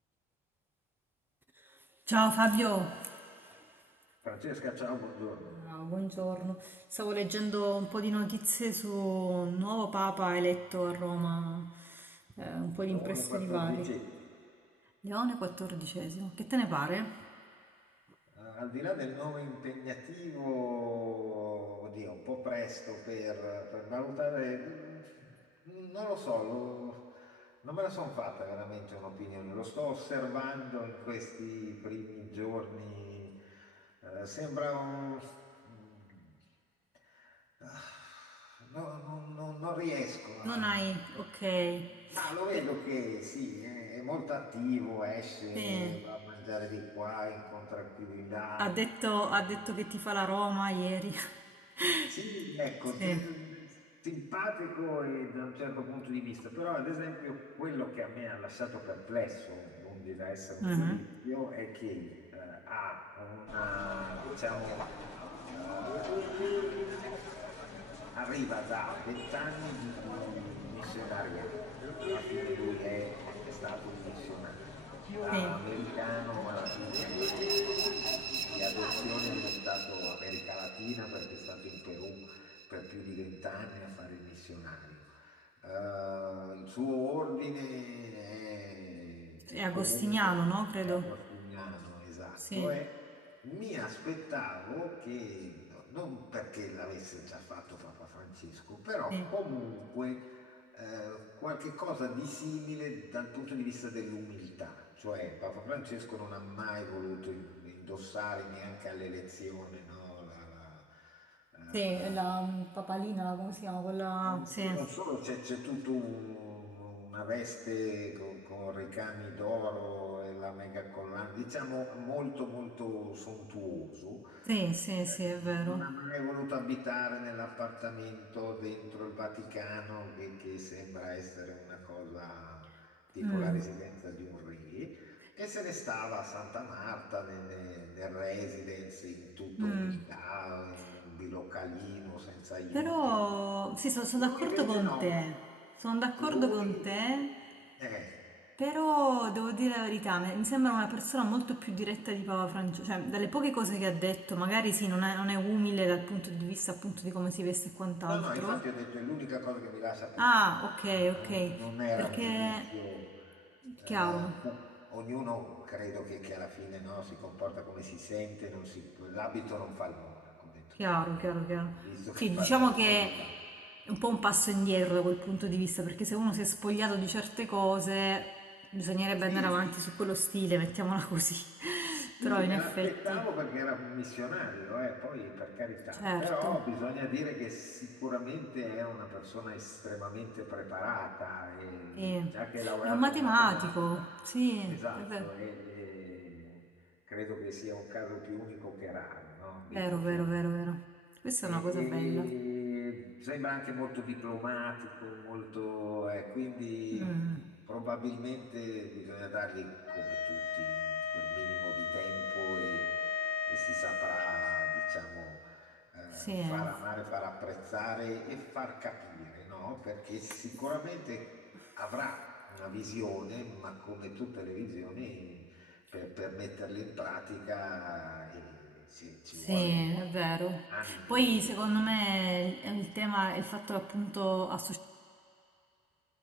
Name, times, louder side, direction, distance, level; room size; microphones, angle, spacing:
voice 1, 2.1-3.6 5.5-13.9 15.0-17.2 40.4-42.6 45.5-46.0 48.6-51.4 51.8-52.2 53.0-53.3 60.6-61.0 75.3-75.6 89.5-91.1 92.4-92.8 99.1-99.3 111.7-114.9 124.5-125.9 133.2-133.7 139.6-140.1 142.7-145.4 145.8-147.5 148.6-158.6 160.2-161.7 162.0-162.7 163.6-164.4 170.8-171.9 172.2-173.3 173.9-178.4 178.7-183.2 186.0-186.6 192.0-195.3 199.7-200.9 201.2-202.3 206.9-207.4 216.1-216.7 221.6-221.7 229.3-234.8, right 2 dB, 10° right, 0.4 m, -33 dB
voice 2, 4.2-5.5 12.8-14.0 18.3-25.3 25.6-35.3 35.6-36.3 37.1-41.1 42.1-48.8 52.1-53.7 54.0-64.8 65.5-67.0 68.1-90.3 90.8-92.9 93.4-112.2 114.2-124.5 125.1-143.3 144.2-145.1 146.2-146.8 147.8-148.2 158.0-160.2 160.9-163.3 163.8-164.6 164.9-171.2 171.5-173.3 179.3-179.5 182.2-194.0 194.7-196.6 197.1-199.8 200.1-200.5 201.4-221.3 221.8-229.9 230.7-231.3 231.7-231.9, left 3 dB, 85° left, 2.2 m, -40 dB
sound 1, 63.5-79.5, left 4 dB, 40° left, 1.4 m, -41 dB
sound 2, 76.7-83.5, right 6 dB, 60° right, 0.9 m, -39 dB
sound 3, 209.9-215.0, left 7 dB, 60° left, 0.4 m, -34 dB
24.5 x 15.0 x 2.5 m
cardioid pair, 110°, 17 cm